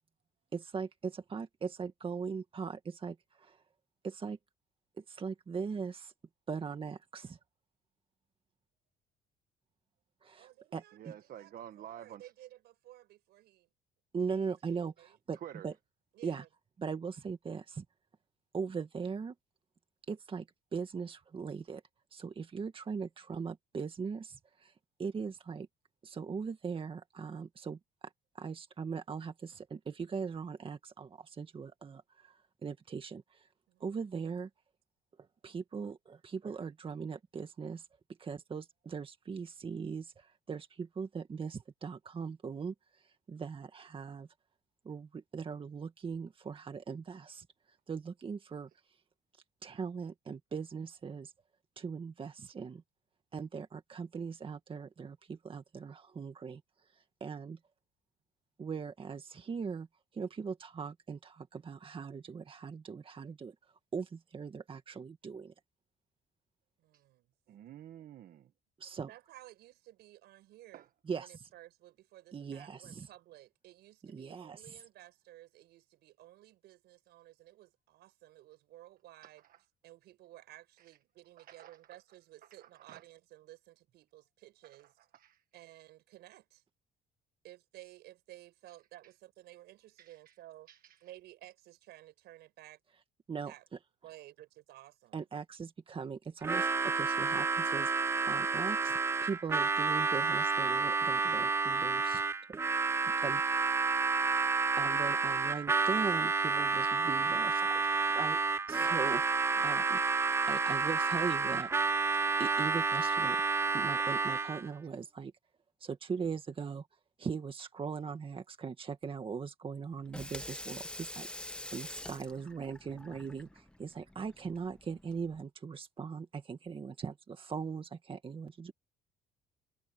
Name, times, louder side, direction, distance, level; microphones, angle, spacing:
voice 1, 0.5-3.6 4.0-4.4 5.0-6.1 6.5-7.4 10.2-11.1 14.1-15.7 16.2-16.4 16.8-17.9 18.5-19.3 20.1-20.5 20.7-21.8 22.1-24.7 25.0-25.7 26.0-33.5 33.8-34.5 35.4-37.9 38.2-44.3 44.8-47.5 47.9-48.7 49.6-51.3 51.8-52.8 53.3-56.6 57.2-57.6 58.6-59.9 60.1-63.6 63.9-65.5 68.8-69.1 71.1-71.5 72.3-73.1 74.0-74.8 93.3-93.5 95.1-97.9 98.3-102.6 103.2-103.9 104.8-108.4 108.7-109.2 109.6-110.0 110.5-111.9 112.4-113.4 113.7-115.3 115.8-116.8 117.2-121.3 121.7-128.7, right 5 dB, 30° right, 1.8 m, -40 dB
voice 2, 10.4-13.7 14.3-15.2 16.1-16.5 33.7-33.8 66.8-67.3 68.0-68.1 69.1-70.8 71.2-79.4 79.8-84.9 85.5-86.6 87.4-90.7 91.0-92.8 93.5-93.6 94.0-94.3 94.7-95.0 108.8-109.1, right 15 dB, 80° right, 6.0 m, -55 dB
voice 3, 10.9-12.3 15.3-15.7 66.9-67.0 67.5-68.5 70.7-70.9 79.2-79.6 80.8-80.9 81.4-81.8 82.5-83.0 84.6-85.4 88.7-88.8 90.0-90.4 90.7-91.1, right 11 dB, 60° right, 1.4 m, -51 dB
Harmonica, 96.4-114.7, right 4 dB, 15° right, 0.3 m, -30 dB
Water tap faucet / Sink (filling or washing), 119.9-125.4, left 1 dB, 5° left, 1.5 m, -46 dB
cardioid pair, 110°, 17 cm